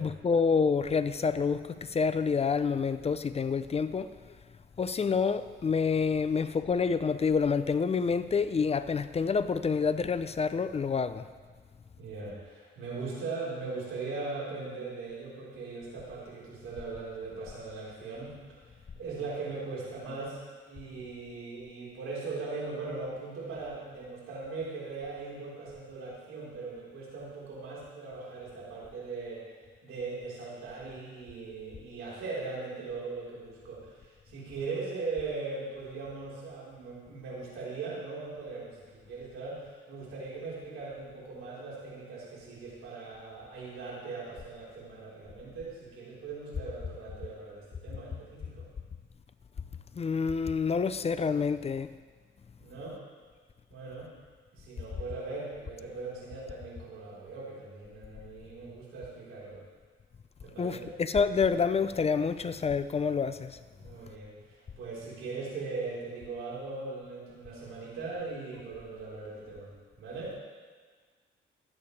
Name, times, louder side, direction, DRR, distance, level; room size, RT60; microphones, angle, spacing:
voice 1, 0.0-4.1 4.8-11.2 50.0-51.9 60.6-63.6, left 5 dB, 30° left, 12 dB, 0.6 m, -28 dB
voice 2, 12.0-29.5 29.8-48.7 52.6-53.0 53.7-54.1 54.5-59.6 60.4-60.9 63.8-69.7 70.0-70.4, right 3 dB, 85° right, -6 dB, 4.2 m, -40 dB
22.0 x 8.6 x 3.4 m, 1.5 s
cardioid pair, 90°, 20 cm